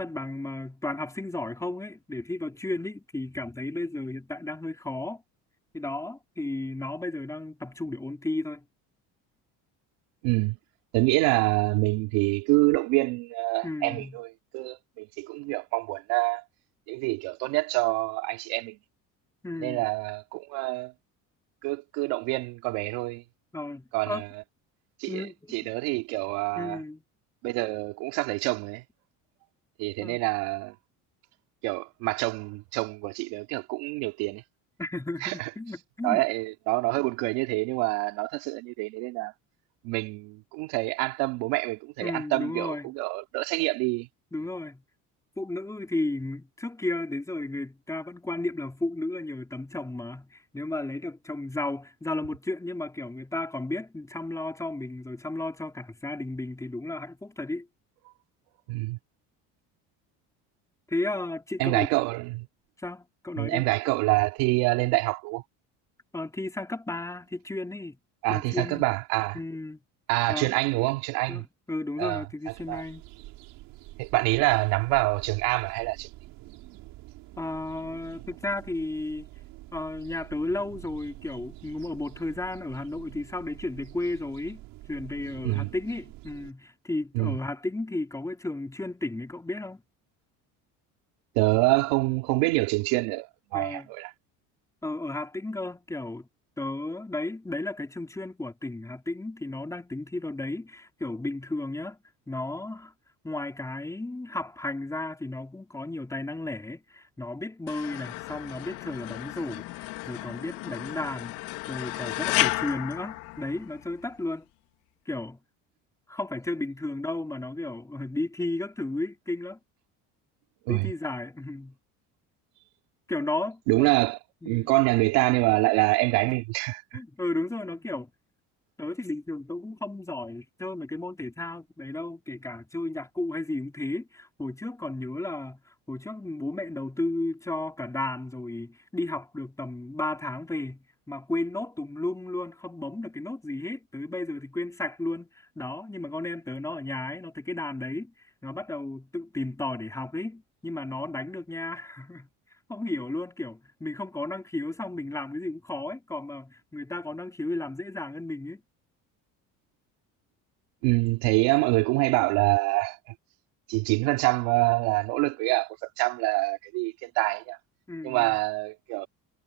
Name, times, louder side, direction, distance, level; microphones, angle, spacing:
voice 1, 0.0-5.2 5.7-8.6 13.6-14.2 19.4-19.9 23.5-24.2 25.1-25.7 26.6-27.0 30.0-30.2 34.8-36.2 42.0-42.8 44.3-44.8 45.4-57.7 60.9-61.9 62.8-63.7 66.1-68.0 68.3-68.9 69.3-69.8 70.3-70.6 71.3-73.0 77.4-79.3 79.7-89.8 93.5-93.9 94.8-96.3 96.6-102.0 102.3-102.9 103.2-111.3 111.7-114.4 115.1-115.4 116.1-119.6 120.7-121.8 123.1-123.9 124.4-124.7 126.3-126.4 126.9-128.1 128.8-135.6 135.9-148.1 148.4-152.3 152.7-158.6 167.9-168.4, left 2 dB, 10° left, 3.8 m, -34 dB
voice 2, 10.2-10.6 10.9-16.4 16.9-18.8 19.6-20.9 21.6-23.2 23.9-24.4 25.0-25.3 25.5-26.8 27.4-28.8 29.8-30.7 31.6-34.4 35.2-35.5 36.0-39.3 39.8-44.1 58.7-59.0 61.6-62.5 63.4-65.4 68.2-69.4 70.1-71.4 72.0-72.8 74.0-76.1 85.4-85.7 87.1-87.4 91.3-94.1 120.6-120.9 123.7-124.2 124.4-126.8 160.8-163.1 163.7-167.6 168.0-169.1, right 23 dB, 90° right, 3.5 m, -26 dB
sound 1, 72.5-86.5, right 18 dB, 70° right, 6.3 m, -47 dB
sound 2, 107.7-114.0, left 19 dB, 80° left, 3.7 m, -33 dB
cardioid pair, 120°, 33 cm